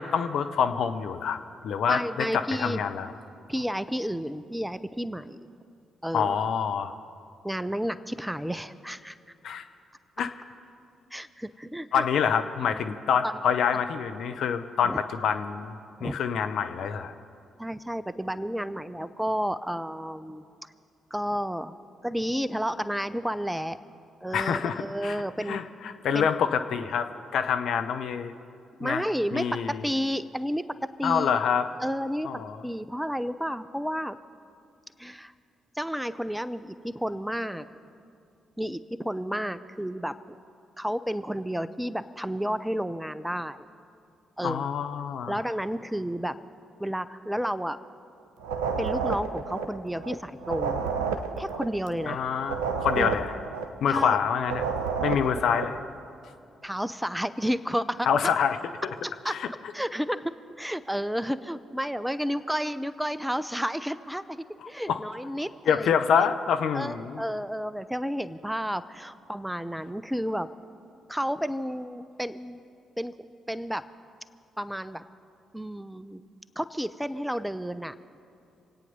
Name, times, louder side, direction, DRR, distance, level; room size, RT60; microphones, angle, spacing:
voice 1, 0.0-1.4 1.6-3.1 6.1-6.9 9.4-9.6 10.2-10.3 11.9-15.7 16.0-17.1 24.3-25.2 25.5-28.3 28.8-29.0 29.3-29.8 31.0-31.6 32.2-32.6 44.4-45.4 52.1-53.4 53.8-54.7 55.0-55.8 58.0-58.6 59.3-59.5 64.9-65.0 65.7-67.2, left 7 dB, 65° left, 8 dB, 0.8 m, -26 dB
voice 2, 1.9-2.8 3.5-5.4 6.0-6.4 7.4-9.2 11.1-12.0 13.2-13.4 14.8-15.0 16.0-16.2 17.6-20.4 21.1-21.7 22.0-23.8 24.2-25.6 26.1-26.3 28.8-30.6 31.0-31.4 31.8-34.2 35.0-35.3 35.8-37.7 38.6-40.4 40.8-43.7 44.4-44.7 45.3-46.4 46.8-47.8 48.8-51.0 51.4-52.3 52.9-53.1 53.9-54.2 56.6-58.3 59.2-59.4 59.7-65.9 66.7-70.5 71.1-72.6 73.0-73.1 73.5-73.8 74.6-75.0 75.5-76.2 76.6-78.0, equal, 5° right, 14 dB, 0.7 m, -31 dB
sound 1, 48.4-50.1 50.4-54.1 54.4-55.8, right 5 dB, 80° right, 0.8 m, -31 dB
27.5 x 9.2 x 5.5 m, 2.5 s
figure-of-eight pair, 40°, 0 cm